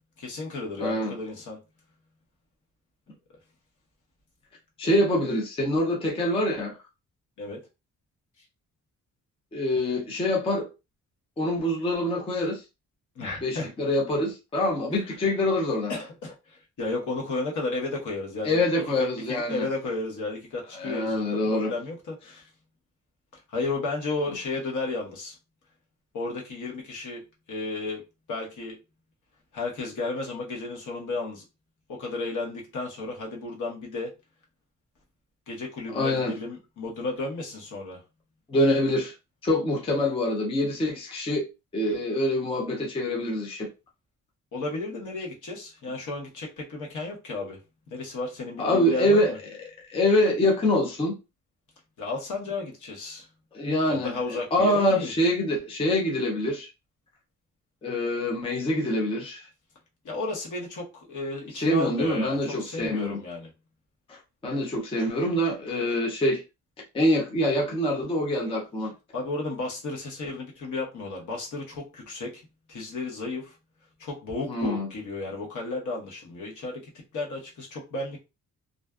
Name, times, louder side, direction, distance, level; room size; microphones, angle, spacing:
voice 1, 0.2-1.6 5.2-5.3 7.4-7.6 13.2-13.7 15.9-18.6 19.0-22.4 23.3-25.4 26.1-27.2 27.5-28.8 29.5-31.4 31.9-34.1 35.5-38.0 44.5-47.6 47.9-49.4 52.0-53.3 53.9-55.1 60.0-63.5 69.1-72.4 72.7-73.5 74.0-78.2, left 3 dB, 65° left, 1.0 m, -33 dB
voice 2, 0.8-1.1 4.8-6.8 9.5-10.7 11.4-12.6 13.4-15.9 18.4-19.7 20.8-21.7 35.9-36.3 38.5-39.1 39.4-41.5 41.7-43.7 48.6-49.3 49.9-51.1 53.5-54.1 54.5-56.7 57.8-59.5 61.6-63.2 64.1-66.4 66.9-68.9 74.5-74.9, left 1 dB, 15° left, 0.4 m, -25 dB
2.5 x 2.3 x 2.2 m
wide cardioid pair, 175°, 33 cm